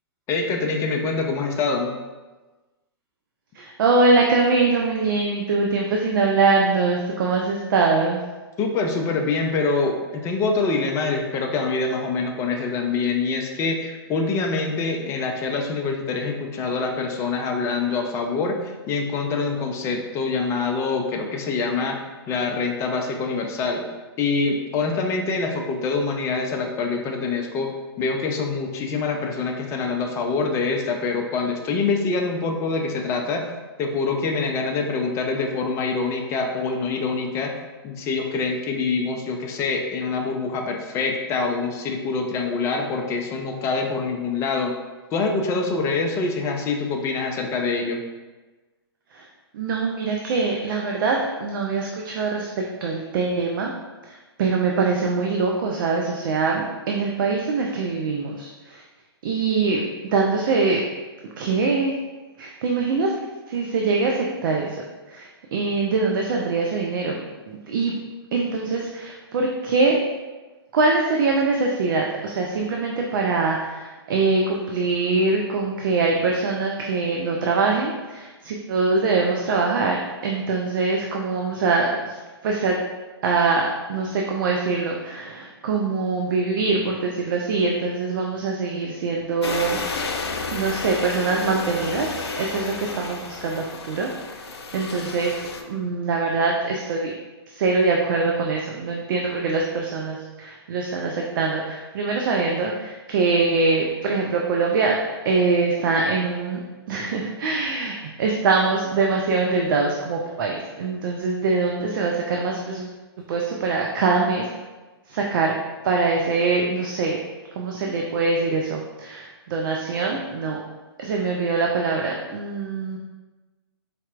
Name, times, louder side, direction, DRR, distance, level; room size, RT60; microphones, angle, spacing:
voice 1, 0.3-1.9 8.6-22.0 22.3-23.9 24.2-27.7 28.0-33.5 33.8-37.5 37.8-44.7 45.1-48.0, left 4 dB, 20° left, 2 dB, 0.4 m, -25 dB
voice 2, 3.5-8.2 49.1-49.3 49.5-53.7 54.1-58.8 59.2-59.8 60.1-60.8 61.4-62.0 62.4-63.1 63.5-64.8 65.1-67.1 67.5-67.9 68.3-70.0 70.7-80.0 80.2-82.8 83.2-89.8 90.5-94.1 94.7-97.1 97.5-105.0 105.2-106.6 106.9-112.9 113.3-114.5 115.1-115.5 115.8-117.2 117.6-120.6 121.0-123.0, right 4 dB, 55° right, 0 dB, 0.5 m, -23 dB
sound 1, 89.4-95.6, left 4 dB, 75° left, 0.5 m, -31 dB
4.2 x 3.2 x 2.4 m, 1.2 s
figure-of-eight pair, 120°, 14 cm